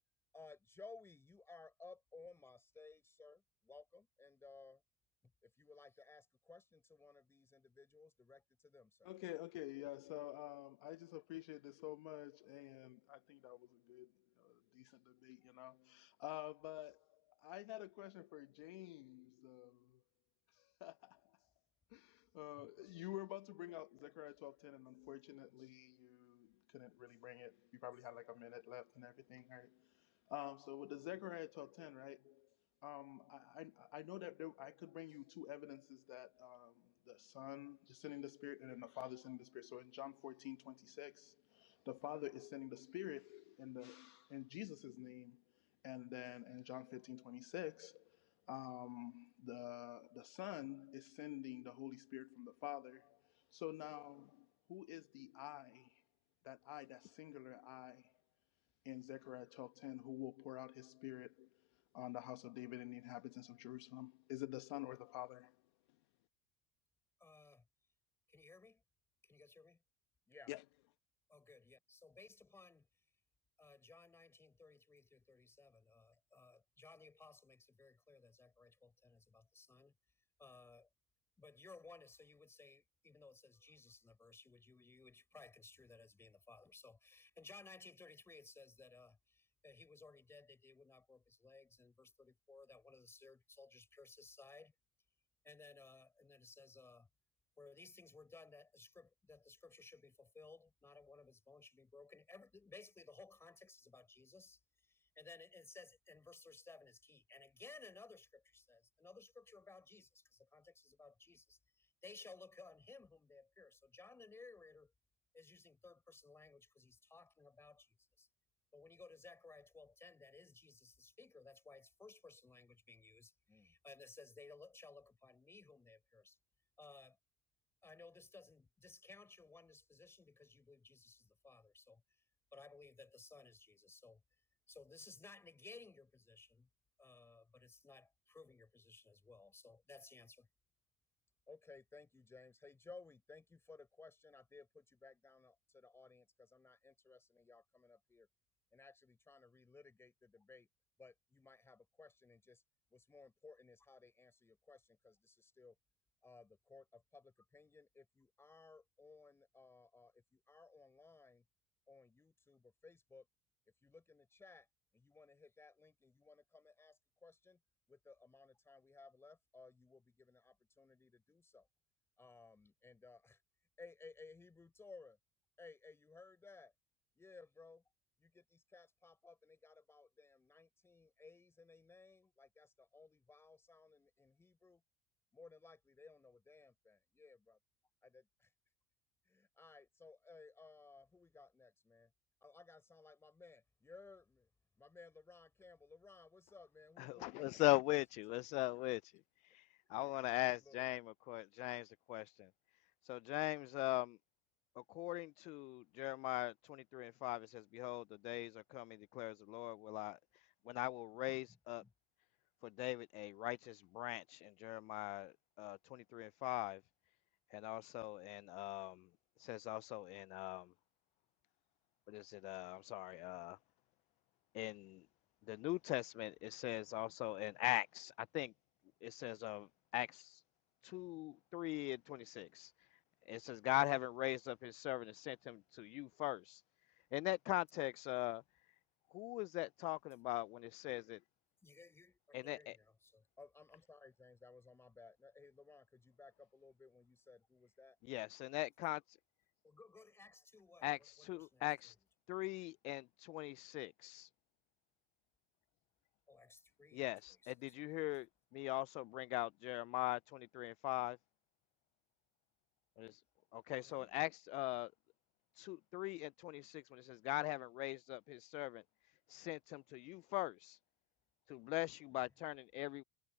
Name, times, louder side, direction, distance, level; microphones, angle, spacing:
voice 1, 0.3-4.8 5.4-9.1 15.4-15.5 67.2-67.6 68.3-68.8 69.2-69.8 70.3-70.5 71.3-73.2 73.6-80.9 81.4-94.7 95.4-97.1 97.6-114.9 115.3-118.3 118.7-126.4 126.8-127.2 127.8-136.7 137.0-140.5 141.5-148.3 148.7-150.7 151.0-152.6 152.9-155.8 156.2-161.4 161.9-163.3 163.8-164.7 164.9-167.6 167.9-171.7 172.2-173.4 173.8-175.2 175.6-176.7 177.2-177.8 178.2-184.8 185.3-187.6 188.0-188.5 189.2-192.1 192.4-194.5 194.8-197.6 200.6-200.8 211.8-211.9 241.6-248.0 249.6-250.9 251.2-251.6 256.3-258.1 263.7-264.1 272.1-272.2, left 4 dB, 20° left, 4.5 m, -60 dB
voice 2, 9.0-14.1 14.4-20.0 20.6-21.4 21.9-32.5 32.8-45.4 45.8-53.2 53.5-56.0 56.4-58.1 58.8-61.5 61.9-65.6 70.5-70.6, left 20 dB, 75° left, 1.1 m, -50 dB
voice 3, 197.0-199.1 199.4-202.5 203.0-204.2 204.8-211.8 212.6-216.8 217.5-219.1 219.4-220.7 222.1-223.6 224.5-225.0 225.5-228.5 229.0-229.7 229.9-230.4 230.8-232.7 233.3-236.6 237.1-238.4 239.1-241.2 242.3-242.8 248.1-249.2 250.8-252.0 252.3-254.3 256.9-258.3 258.5-261.2 263.0-263.2 263.5-264.9 265.6-268.8 269.3-270.8 271.5-273.0, left 22 dB, 55° left, 0.4 m, -41 dB
hypercardioid pair, 90°, 14 cm